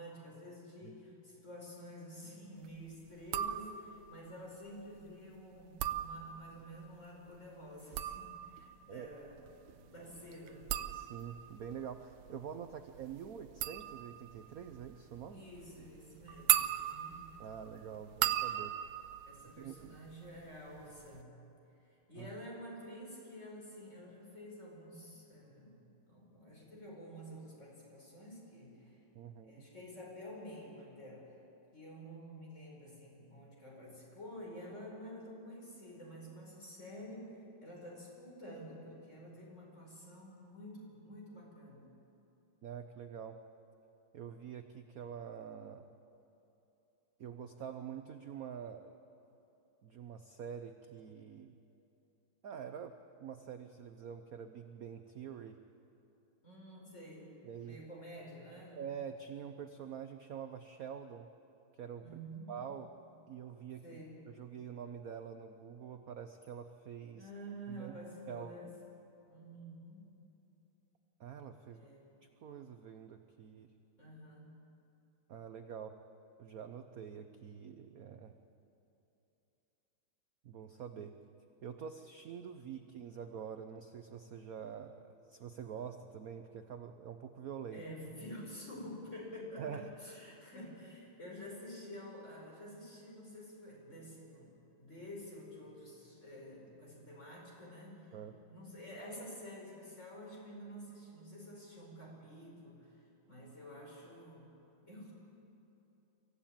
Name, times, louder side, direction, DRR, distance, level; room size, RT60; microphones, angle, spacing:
voice 1, 0.0-9.4 9.7-10.7 15.3-17.3 17.9-18.1 19.3-21.4 21.8-29.0 29.4-31.3 31.7-41.9 56.4-57.3 57.6-58.8 62.0-62.6 63.8-64.2 67.1-68.7 69.3-70.1 71.7-72.0 74.0-74.6 82.6-82.7 87.7-98.2 98.5-104.5 104.8-105.1, equal, 30° left, -2 dB, 5.7 m, -50 dB
Flicking a wine glass, 3.2-4.1 5.6-6.7 7.7-20.4 20.7-21.2, right 12 dB, 90° right, 1.6 m, -38 dB
voice 2, 10.9-15.4 17.4-18.7 19.4-20.0 22.2-22.3 29.1-29.6 42.6-43.4 44.1-45.9 47.2-48.9 49.8-51.6 52.4-52.9 53.2-55.6 57.4-57.8 58.7-61.3 61.7-62.0 62.5-62.9 63.3-63.8 64.3-67.3 67.7-68.0 68.3-68.5 71.2-71.9 72.4-73.7 75.3-75.9 76.4-78.3 80.4-81.1 81.6-87.8 89.6-89.8 98.1-98.3, right 8 dB, 60° right, 8 dB, 0.9 m, -46 dB
25.0 x 15.0 x 8.9 m, 3.0 s
omnidirectional pair, 2.4 m